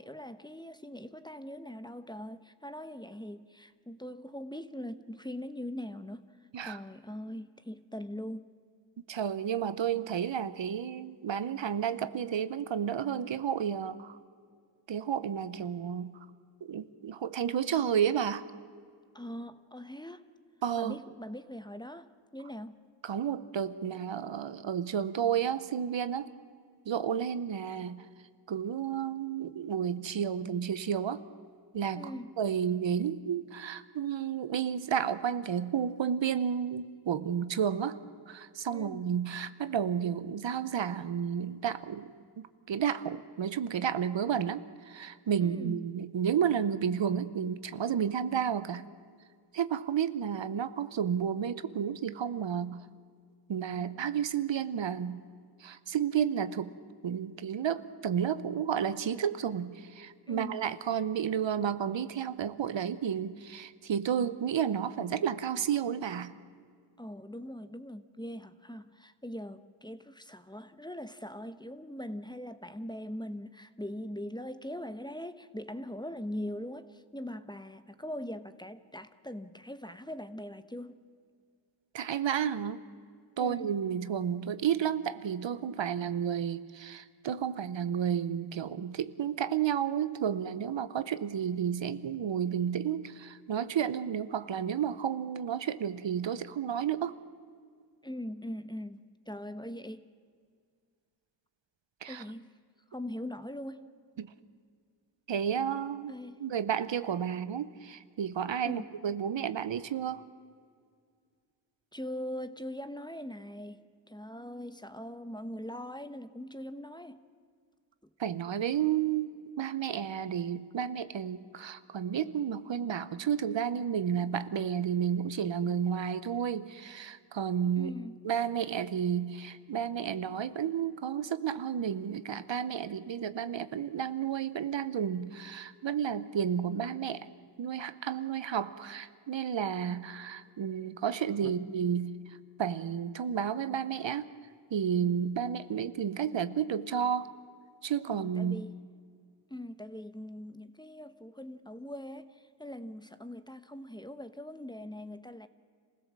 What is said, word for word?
Hiểu là cái suy nghĩ của tao như thế nào đâu trời. Nó nói như vậy thì tôi cũng không biết là khuyên nó như thế nào nữa. Trời ơi, thiệt tình luôn. Trời, nhưng mà tôi thấy là cái bán hàng đa cấp như thế vẫn còn đỡ hơn cái hội ờ, cái hội mà kiểu hội Thánh Chúa Trời ấy bà. Ờ, ờ thế á. Bà biết Ờ, bà biết về hội đó như thế nào? có một đợt là ở, ở trường tôi á, sinh viên á, rộ lên là cứ buổi chiều tầm chiều chiều á là Ừ. có người đến, ừm, đi dạo quanh cái khu khuôn viên của trường á, xong rồi Ừ. mình bắt đầu kiểu giao giảng đạo, cái đạo, nói chung cái đạo đấy vớ vẩn lắm. Mình Ừ. nếu mà là người bình thường ấy mình chẳng bao giờ mình tham gia vào cả. Thế mà không biết là nó có dùng bùa mê thuốc lú gì không mà mà bao nhiêu sinh viên, mà sinh viên là thuộc cái lớp tầng lớp cũng gọi là trí thức rồi Ừ. mà lại còn bị lừa mà còn đi theo cái hội đấy thì thì tôi nghĩ là nó phải rất là cao siêu đấy bà. Ồ đúng rồi, đúng là ghê thật ha. Bây giờ kiểu rất sợ, rất là sợ kiểu mình hay là bạn bè mình bị bị lôi kéo vào cái đấy đấy, bị ảnh hưởng rất là nhiều luôn ấy. Nhưng mà bà bà có bao giờ bà cả đã từng cãi vã với bạn bè bà chưa? Cãi vã hả? Ừ. Tôi thì bình thường tôi ít lắm, tại vì tôi không phải là người tôi không phải là người kiểu thích cãi nhau ấy. Thường là nếu mà có chuyện gì thì sẽ ngồi bình tĩnh nói chuyện thôi, nếu hoặc là nếu mà không nói chuyện được thì tôi sẽ không nói nữa. Ừ. Ừ. Ừ. Trời ơi, bởi vậy bởi vậy không hiểu nổi luôn ấy. Thế ờ, Ê, người bạn kia của bà ấy thì có ai ừ. nói với bố mẹ bạn ấy chưa? chưa chưa dám nói đây này, trời ơi sợ mọi người lo ấy nên là cũng chưa dám nói. Phải nói với ba mẹ để ba mẹ còn biết mà khuyên bảo chứ, thực ra như mình là bạn bè thì mình cũng chỉ là người ngoài thôi, còn Ừ. ba mẹ thì ba mẹ nói vẫn có sức nặng hơn mình, với cả ba mẹ thì bây giờ ba mẹ vẫn đang nuôi, vẫn đang dùng, vẫn là tiền của ba mẹ nuôi ăn nuôi học, nên là ừm, có chuyện gì thì phải thông báo với ba mẹ thì ba mẹ mới tìm cách giải quyết được cho, chứ tại còn vì ừm, tại vì những cái phụ huynh ở quê ấy, nên là sợ người ta không hiểu về cái vấn đề này, người ta lại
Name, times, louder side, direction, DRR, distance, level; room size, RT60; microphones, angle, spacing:
voice 1, 0.0-6.2 6.6-8.5 19.1-20.2 20.8-22.8 31.9-32.4 38.7-39.0 45.4-45.9 60.3-60.6 67.0-81.0 83.4-83.8 98.0-100.0 102.1-102.5 102.9-103.9 106.1-106.4 108.6-108.9 111.9-113.8 114.1-117.2 127.7-128.2 141.4-141.6 148.1-148.8 149.5-155.5, left 1 dB, 10° left, 11 dB, 0.9 m, -41 dB
voice 2, 9.1-14.2 14.9-16.2 16.6-18.5 20.6-21.0 23.0-26.3 26.9-28.0 28.5-31.2 31.7-38.0 38.3-42.1 42.4-48.9 49.5-52.8 53.5-55.2 55.6-56.7 57.0-66.3 81.9-82.8 83.4-97.2 102.0-102.2 104.2-104.3 105.3-110.2 118.2-119.3 119.6-127.9 128.2-137.3 137.6-142.2 142.6-144.3 144.7-147.3 147.8-148.6, right 8 dB, 70° right, 14 dB, 0.9 m, -31 dB
26.5 x 16.0 x 7.5 m, 2.1 s
cardioid pair, 65°, 46 cm